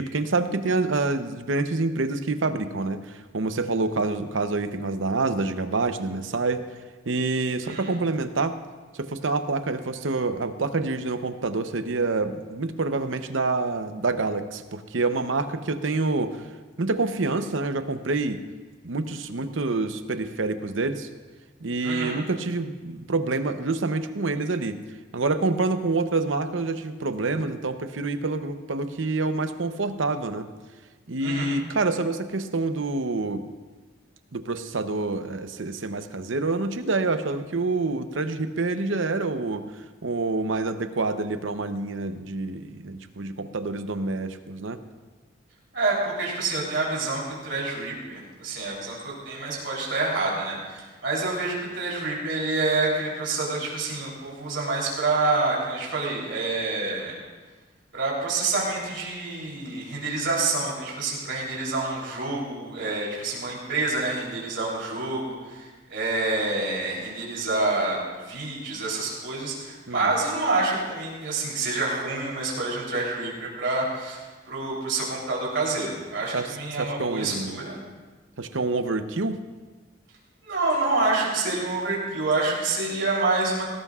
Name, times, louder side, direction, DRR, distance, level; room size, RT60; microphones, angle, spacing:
voice 1, 0.0-6.6 7.1-8.6 8.9-16.4 16.8-18.4 18.8-21.1 21.6-24.8 25.1-30.5 31.1-33.4 34.3-39.6 40.0-44.8 69.9-70.1 76.3-77.6 78.4-79.4, right 3 dB, 85° right, 9 dB, 0.8 m, -27 dB
voice 2, 7.6-8.0 21.8-22.2 31.2-31.6 45.7-57.1 57.9-77.8 80.4-83.6, right 3 dB, 70° right, -4 dB, 3.6 m, -27 dB
19.0 x 17.5 x 2.5 m, 1.3 s
head